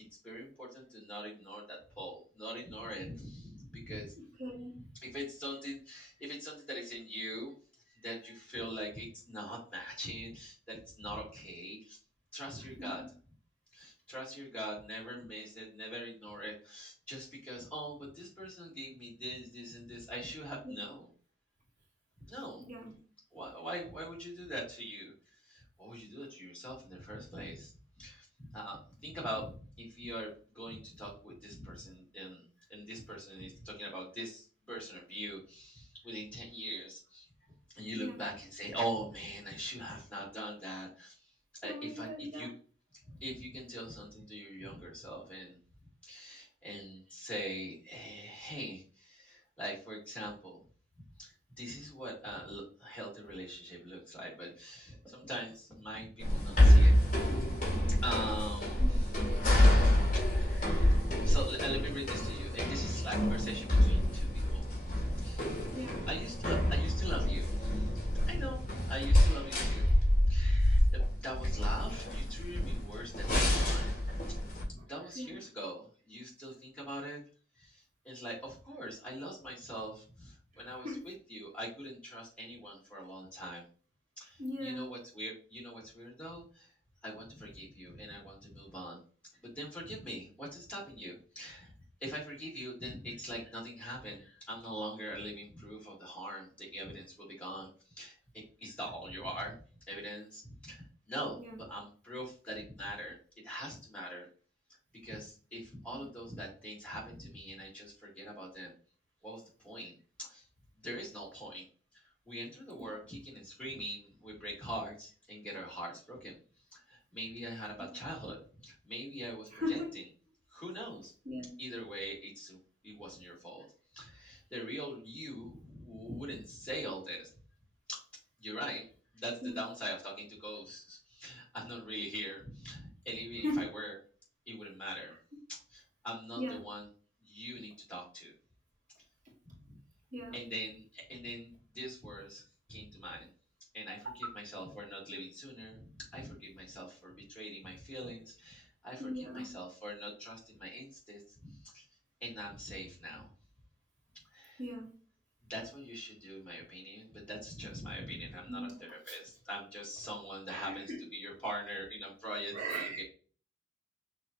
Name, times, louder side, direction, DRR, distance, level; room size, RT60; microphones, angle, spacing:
voice 1, 0.2-4.1 4.8-7.5 8.0-12.0 12.3-13.0 13.7-21.1 22.3-22.6 23.3-25.1 25.4-27.7 28.0-28.3 28.5-37.3 37.7-41.3 41.6-42.5 43.1-45.6 46.0-50.6 51.2-56.9 57.4-57.7 58.0-59.2 60.1-64.8 65.2-67.9 68.3-68.6 68.9-69.9 70.3-73.9 74.3-74.4 74.7-77.2 77.6-83.7 84.2-86.7 87.0-89.0 89.4-91.7 92.0-97.7 98.0-98.2 98.6-99.6 99.9-103.2 103.4-104.3 105.0-108.7 109.2-110.4 110.8-111.7 112.3-116.3 116.7-118.4 118.6-119.8 120.5-121.1 121.6-122.6 122.8-123.7 123.9-127.3 127.9-128.0 128.4-128.8 129.1-134.0 134.5-135.1 135.7-136.9 137.2-138.3 139.4-139.6 140.3-142.4 142.7-143.3 143.7-145.8 146.1-151.8 152.2-153.3 154.3-154.6 155.5-163.0, equal, 10° left, -5 dB, 2.2 m, -43 dB
voice 2, 4.4-4.7 12.8-13.1 20.6-20.7 22.6-22.9 38.0-38.2 41.6-42.5 58.8-58.9 65.7-66.0 74.8-74.9 75.2-75.3 80.5-81.0 84.4-84.9 101.4-101.6 105.9-106.1 112.9-113.0 119.5-119.9 121.3-121.5 129.4-129.6 133.4-133.7 136.4-136.6 140.1-140.4 144.1-144.3 149.0-149.5 154.6-154.9 158.5-158.7 159.1-159.2 160.5-161.0 162.5-163.0, equal, 45° right, -4 dB, 1.7 m, -39 dB
soundwalk-goggleworks, 56.2-74.6, left 1 dB, 50° left, 1.9 m, -28 dB
6.4 x 3.0 x 2.6 m, 0.39 s
head